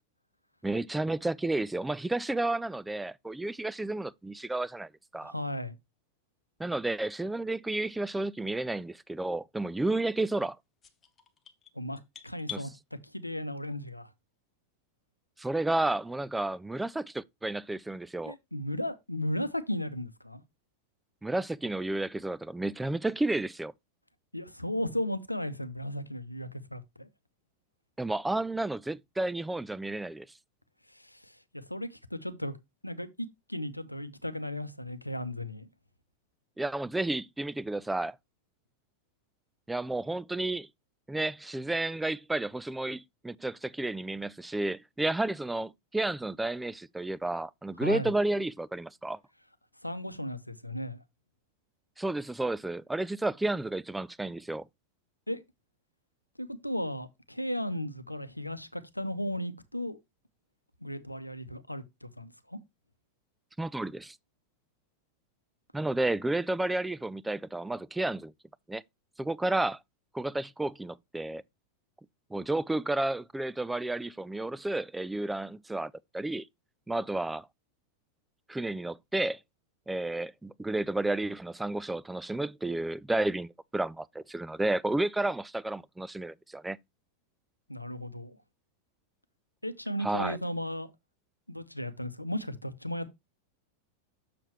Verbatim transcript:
めちゃめちゃ綺麗ですよ。まあ、東側なので、こう夕日が沈むのって西側じゃないですか。はい。なので、沈んでいく夕日は正直見れないんですけど、でも夕焼け空真っ赤にの染まった綺麗なオレンジが。それが、もうなんか、紫とかになったりするんですよ。え、むら、紫になるんですか？紫の夕焼け空とかめちゃめちゃ綺麗ですよ。いや、想像もつかないですよ、紫の夕焼け空って。でも、あんなの絶対日本じゃ見れないです。いや、それ聞くとちょっと、なんか一気にちょっと行きたくなりましたね、ケアンズに。いや、もうぜひ行ってみてください。いや、もう本当に、ね、自然がいっぱいで星もいめちゃくちゃ綺麗に見えますし、で、やはりその、ケアンズの代名詞といえば、あの、グレートバはい。リアリーフわかりますか？サンゴ礁のやつですよね。そうです、そうです。あれ実はケアンズが一番近いんですよ。え、ということは、ケアンズから東か北の方に行くと、グレートバリアリーフがあるってことなんですか？その通りです。なので、グレートバリアリーフを見たい方は、まずケアンズに来ますね。そこから小型飛行機に乗って、こう上空からグレートバリアリーフを見下ろす、えー遊覧ツアーだったり、まあ、あとは船に乗って、えーグレートバリアリーフのサンゴ礁を楽しむっていうダイビングのプランもあったりするので、こう上からも下からも楽しめるんですよね。なるほど。え、ちなみに、はい。松尾さんはどっちでやったんですか？もしかしてどっちもやっ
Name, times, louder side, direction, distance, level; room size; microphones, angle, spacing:
voice 1, 0.6-5.3 6.6-10.6 12.5-12.6 15.4-18.3 21.2-23.7 28.0-30.3 36.6-38.2 39.7-40.7 41.1-49.2 52.0-54.7 63.6-64.2 65.7-68.3 68.7-68.8 69.2-69.8 70.1-71.4 72.3-76.5 76.9-77.5 78.5-79.4 79.9-86.8 90.0-90.4, right 2 dB, 5° right, 0.3 m, -31 dB
voice 2, 5.2-5.8 11.7-12.7 13.0-14.1 18.2-20.4 24.3-27.1 30.9-32.5 32.8-35.7 47.8-48.1 49.8-51.0 55.3-55.4 56.4-60.0 60.8-62.6 87.7-88.4 89.6-90.9 91.5-93.1, left 1 dB, 85° left, 0.7 m, -35 dB
sound 1, 10.8-12.7, left 9 dB, 20° left, 0.8 m, -45 dB
7.2 x 6.7 x 2.9 m
figure-of-eight pair, 90°, 0 cm